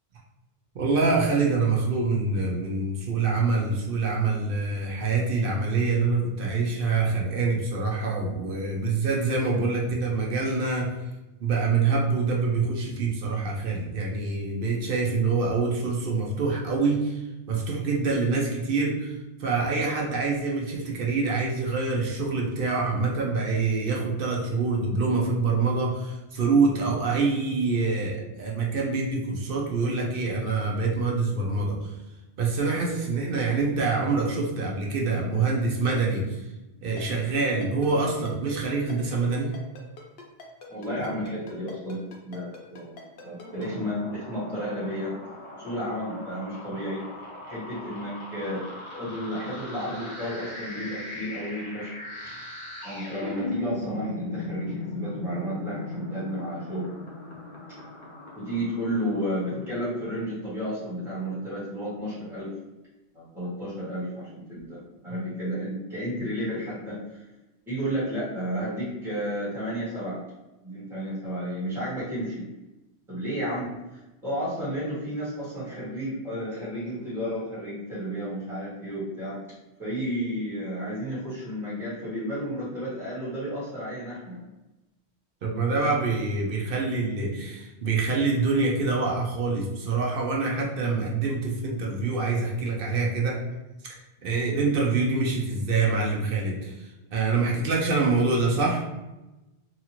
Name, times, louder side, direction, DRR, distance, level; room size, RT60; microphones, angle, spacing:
voice 1, 0.7-10.9 11.4-17.2 17.5-19.1 19.4-31.8 32.4-36.4 36.8-39.5 41.0-41.1 85.4-93.4 94.2-98.8, right 4 dB, 60° right, -2 dB, 0.8 m, -25 dB
Ringtone, 37.0-43.7, left 4 dB, 65° left, 0.8 m, -45 dB
voice 2, 40.7-45.2 45.6-47.0 47.5-52.0 52.8-56.9 58.3-62.5 63.1-67.2 67.7-70.2 70.6-72.5 73.1-79.4 79.8-84.4, equal, ahead, -11 dB, 1.2 m, -32 dB
sound 1, 43.3-59.6, left 2 dB, 35° left, 0.5 m, -38 dB
2.8 x 2.4 x 2.8 m, 1.0 s
omnidirectional pair, 1.1 m